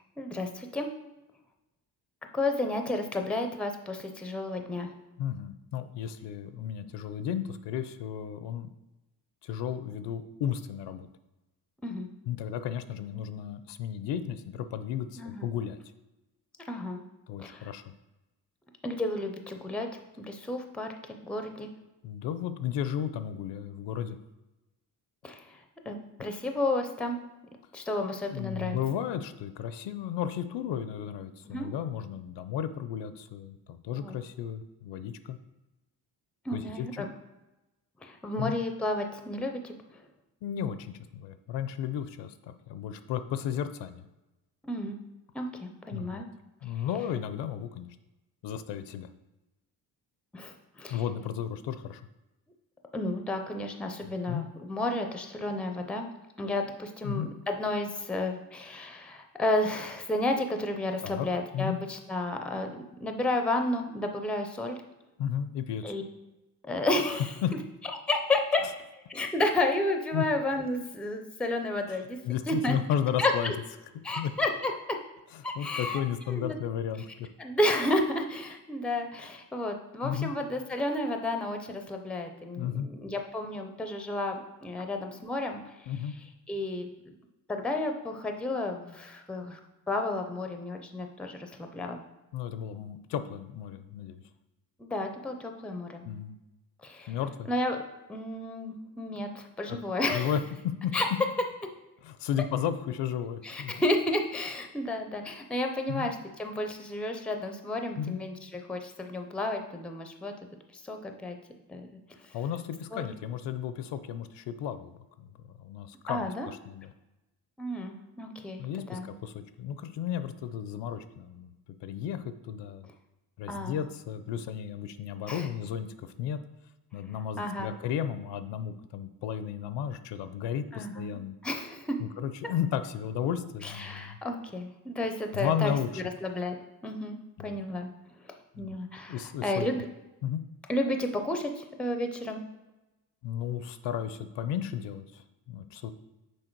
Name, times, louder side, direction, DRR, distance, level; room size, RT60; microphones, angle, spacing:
voice 1, 0.2-0.9 2.3-4.9 11.8-12.1 15.2-15.5 16.7-17.0 17.4-17.7 18.8-19.9 20.2-20.9 21.2-21.7 25.2-25.4 25.9-27.2 27.7-28.8 31.4-31.7 33.9-34.2 36.5-37.1 38.0-39.7 44.6-45.0 45.3-46.3 50.3-51.0 52.9-56.1 56.4-62.8 63.0-64.8 65.8-66.0 66.6-67.3 68.1-68.8 69.1-72.2 72.5-72.8 73.2-73.5 74.0-75.0 75.4-76.0 76.3-76.6 77.4-85.6 86.5-86.9 87.5-89.6 89.9-92.0 94.8-96.0 96.8-97.1 97.5-97.8 98.1-100.3 100.9-101.1 103.4-110.3 110.7-111.4 111.7-112.0 112.9-113.1 116.1-116.5 117.6-118.6 118.9-119.1 123.5-123.8 125.3-125.5 127.4-127.7 130.7-131.9 133.6-135.8 136.2-136.5 136.8-137.9 138.6-139.8 140.7-142.4, left 1 dB, 5° left, 5 dB, 0.4 m, -32 dB
voice 2, 5.2-8.7 9.4-11.1 12.2-15.8 17.3-17.9 22.0-24.2 28.3-35.4 36.5-36.9 38.4-38.5 40.4-44.0 45.9-46.3 46.6-47.9 48.4-49.1 50.9-52.0 54.0-54.4 57.0-57.3 61.0-61.3 61.5-61.8 65.2-65.9 67.4-67.5 70.1-70.2 71.9-72.0 72.2-73.5 74.2-74.3 75.3-77.3 80.0-80.3 82.6-82.9 85.9-86.1 92.3-94.2 96.0-96.3 97.1-97.5 99.7-99.8 100.1-100.9 102.0-103.7 105.9-106.1 108.0-108.2 112.3-116.9 118.6-121.5 121.8-122.9 123.4-126.4 126.9-131.4 132.0-134.2 135.3-136.0 137.4-137.6 138.5-138.8 139.1-139.7 140.2-140.4 143.2-145.9, left 9 dB, 85° left, 11 dB, 0.6 m, -34 dB
6.4 x 4.4 x 4.5 m, 1.0 s
cardioid pair, 145°, 42 cm